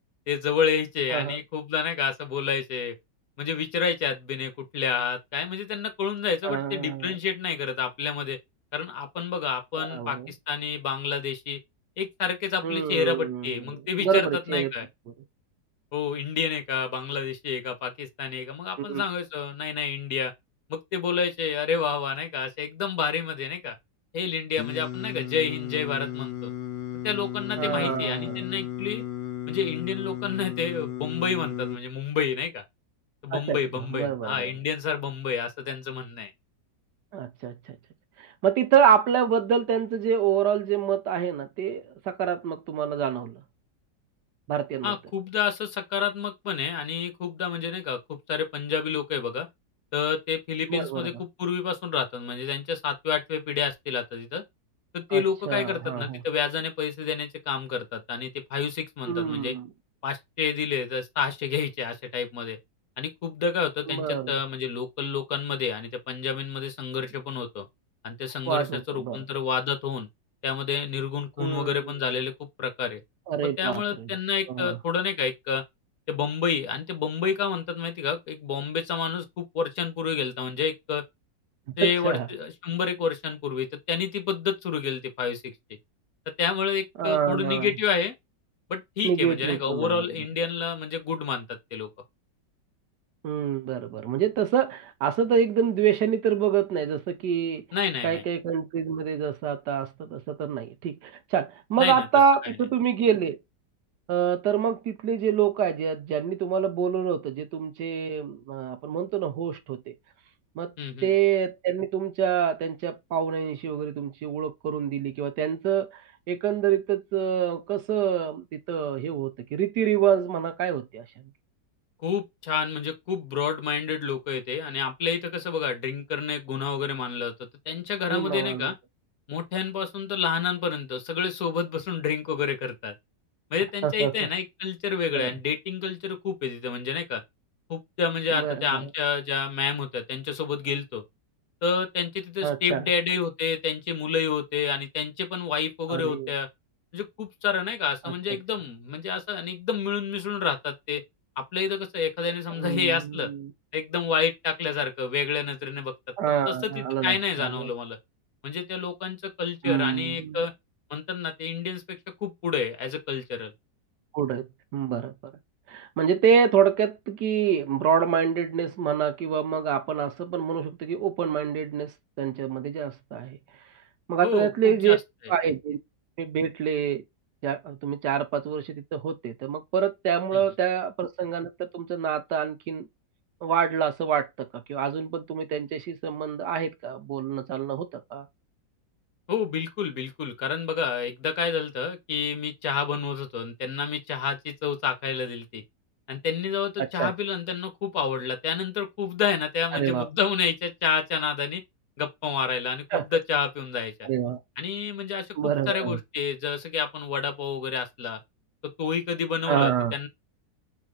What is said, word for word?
ते जवळ यायचे हां, हां. आणि खूपदा नाही का असं बोलायचे. म्हणजे विचारायचे "अदबीने कुठले आहात?" काय म्हणजे त्यांना कळून जायचं बट ते हां. डिफरन्शिएट नाही करत आपल्यामध्ये. कारण आपण बघा आपण हां. पाकिस्तानी, बांगलादेशी एकसारखेच हं, आपली चेहरापट्टी आहे. मग ते हं. बरोबर आहे. विचारतात नाही का हो, इंडियन आहे का? बांगलादेशी आहे का? पाकिस्तानी आहे का? मग हं, आपण हं. सांगायचो, "नाही, नाही, इंडिया." मग ते बोलायचे, "अरे वाह, वाह!" नाही का, असे एकदम भारीमध्ये नाही का, "हेल इंडिया." म्हणजे आपण नाही का, "जय हिंद, जय भारत" म्हणतो. तर त्या लोकांना ते हां, माहिती आहे आणि त्यांना ॲक्चुअली म्हणजे इंडियन लोकांना ते बंबई म्हणतात, म्हणजे मुंबई नाही का. अच्छा, बंबई, अच्छा, अच्छा. बंबई. बरं, बरं, हां, बरं. इंडियन्स आर बंबई असं त्यांचं म्हणणं आहे. अच्छा, अच्छा, अच्छा. मग तिथं आपल्याबद्दल त्यांचं जे ओव्हरऑल जे मत आहे ना, ते सकारात्मक तुम्हाला जाणवलं हां, भारतीयांबद्दल? खूपदा असं सकारात्मक पण आहे आणि खूपदा म्हणजे नाही का, खूप सारे पंजाबी लोक आहे बघा, तर ते बरं, बरं, फिलिपिन्समध्ये बरं. खूप पूर्वीपासून राहतात. म्हणजे त्यांच्या सातव्या आठव्या पिढ्या असतील आता तिथं. तर ते लोकं अच्छा. काय करतात हां, ना, हां. तिथं व्याजाने पैसे देण्याचे काम करतात आणि ते पाच सहा म्हणतात. म्हणजे हं. पाचशे दिले तर सहाशे घ्यायचे अशा टाईपमध्ये आणि खूपदा काय होतं त्यांच्यात बरं. अ, म्हणजे लोकल लोकांमध्ये आणि त्या पंजाबींमध्ये संघर्ष पण होतो आणि त्या वाद संघर्षाचं होतो. बरं. रूपांतर वादात होऊन त्यामध्ये निर्घृण खून वगैरे पण हं. झालेले खूप प्रकार आहे. मग अरे त्यामुळं बापरे! त्यांना एक अ, हां. थोडं नाही का एक अ, ते बंबई आणि ते बंबई का म्हणतात माहिती आहे का? एक बॉम्बेचा माणूस खूप वर्षांपूर्वी गेला होता. म्हणजे एक अ, ते वर्ष अच्छा. शंभर एक वर्षांपूर्वी. तर त्यांनी ती पद्धत सुरू केली होती पाच सहा ची. तर त्यामुळे एक अ, थोडं हां. निगेटिव्ह आहे. बट ठीक आहे म्हणजे नाही निगेटिव्ह का पण ओव्हरऑल आहे. इंडियनला म्हणजे गुड मानतात ते लोकं. हं, बरं, बरं. म्हणजे तसं असं तर एकदम द्वेषाने तर बघत नाही. जसं की नाही, नाही, नाही. काही-काही कंट्रीजमध्ये जसं आता असतं तसं तर नाही. ठीक. छान. मग नाही, नाही. आता तसं काही तिथं नाही. तुम्ही गेले अ, तर मग तिथले जे लोक आहेत, ज्या ज्यांनी तुम्हाला बोलवलं होतं, जे तुमचे अ, आपण म्हणतो ना होस्ट होते. मग हं, हं. ते त्यांनी तुमच्या त्यांच्या पाहुण्यांशी वगैरे तुमची ओळख करून दिली किंवा त्यांचं एकंदरीतच अ, कसं तिथं हे होतं, की रीती-रिवाज म्हणा काय होते अशा? खूप छान म्हणजे खूप ब्रॉड माइंडेड लोकं आहे ते आणि आपल्या इथं कसं बघा ड्रिंक करणं एक गुन्हा वगैरे मानलं जातं. तर त्यांच्या घरामध्ये नाही का, मोठ्यांपासून तर लहानांपर्यंत सगळे सोबत बसून ड्रिंक वगैरे करतात. म्हणजे त्यांच्या इथे आहे ना, एक कल्चर वेगळं आहे आणि डेटिंग कल्चर खूप आहे तिथे म्हणजे नाही का. खूप त्या म्हणजे आता बरं, त्या बरं. आमच्या ज्या मॅम होत्या त्यांच्यासोबत गेलतो. तर त्यांचे तिथे स्टेप अच्छा. डॅडही होते, त्यांची मुलंही होते आणि त्यांचे पण वाईफ वगैरे अरे! होत्या. म्हणजे खूप सारं नाही का असं म्हणजे अच्छा, एकदम अच्छा. म्हणजे असं आणि एकदम मिळून मिसळून राहतात ते. आपल्या इथं कसं एखाद्याने समजा हे असलं, हं. एकदम वाईट टाकल्यासारखं वेगळ्या नजरेने बघतात. तर तसं हां, तिथं आलं काही नाही लक्षात. आलं. जाणवलं मला. म्हणजे त्या लोकांचं कल्चर आणि एक अ, हं. म्हणतात ना, ते इंडियन्सपेक्षा खूप पुढे आहे ॲज अ कल्चरल. पुढे आहेत. बरं, बरं. म्हणजे ते थोडक्यात की ब्रॉड माइंडेडनेस म्हणा किंवा मग आपण असं पण म्हणू शकतो की ओपन माइंडेडनेस त्यांच्यामध्ये जास्त आहे. मग हो, आता त्यातले खूप जे जास्त आहे. आहेत, जे ते भेटले, त्या तुम्ही चार पाच वर्ष तिथं होते. तर मग परत हं, त्यामुळं हं. त्या प्रसंगानंतर तुमचं नातं आणखीन वाढलं असं वाटतं का? किंवा अजून पण तुम्ही त्यांच्याशी संबंध आहेत का? बोलणं चालणं होतं का? हो, बिलकुल, बिलकुल. कारण बघा एकदा काय झालं होतं, की मी चहा बनवत होतो आणि त्यांना मी चहाची चव चाखायला दिली होती आणि त्यांनी जेव्हा तो अच्छा, चहा अच्छा. पिला आणि त्यांना खूप आवडला. त्यानंतर खूपदा आहे ना, त्या अरे म्हणजे वाह! मुद्दामून यायच्या चहाच्या नादाने गप्पा मारायला आणि खूपदा चहा पिऊन जायच्या. अरे वाह! आणि म्हणजे अशा खूप बरं, साऱ्या बरं. गोष्टी आहेत, जसं की आपण वडापाव वगैरे असला, तर तोही कधी बनवला तर हां. त्यांना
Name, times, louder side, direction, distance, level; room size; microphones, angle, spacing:
voice 1, 0.3-3.0 3.4-8.4 8.7-11.6 12.0-14.9 15.9-20.3 20.7-23.7 24.1-26.5 27.0-29.0 29.5-32.6 33.2-36.3 44.8-49.5 49.9-54.4 54.9-59.5 60.0-62.6 63.0-67.6 68.0-70.1 70.4-72.3 72.6-73.0 73.6-75.6 76.1-81.0 81.8-85.5 86.4-88.1 88.7-91.9 97.7-98.2 101.8-102.1 110.8-111.1 122.0-128.7 129.3-132.9 133.5-137.2 137.7-141.0 141.6-146.5 146.9-151.0 151.4-153.3 153.7-155.9 156.5-158.0 158.4-160.5 160.9-163.5 174.2-175.0 180.3-180.4 189.3-195.6 196.1-201.6 202.0-204.1 204.6-208.2 208.6-210.1, left 7 dB, 60° left, 1.4 m, -29 dB
voice 2, 6.4-7.2 9.8-10.3 12.6-14.7 18.8-19.0 27.6-28.4 33.3-33.6 33.9-34.5 37.1-37.5 38.2-43.4 44.5-44.9 50.7-51.1 55.1-56.2 59.1-59.7 63.9-64.4 68.5-69.2 71.4-71.9 73.3-74.1 74.5-74.8 81.8-82.3 87.0-87.7 89.0-90.1 93.2-97.6 98.0-103.4 104.1-109.9 110.6-110.7 111.0-116.0 116.3-121.1 128.1-128.7 133.8-134.1 135.1-135.4 138.3-138.9 142.4-142.8 145.9-146.3 152.6-153.5 156.2-157.7 159.6-160.5 164.1-164.5 164.7-165.3 165.7-171.9 172.2-173.4 174.1-175.0 175.3-175.8 176.2-177.0 177.4-182.9 183.4-188.3 196.8-197.1 199.7-200.1 202.9-203.1 204.0-204.4 205.4-206.0 209.5-209.9, right 8 dB, 75° right, 1.4 m, -26 dB
Singing, 24.6-31.8, left 12 dB, 75° left, 1.3 m, -34 dB
3.6 x 3.2 x 3.8 m
omnidirectional pair, 1.9 m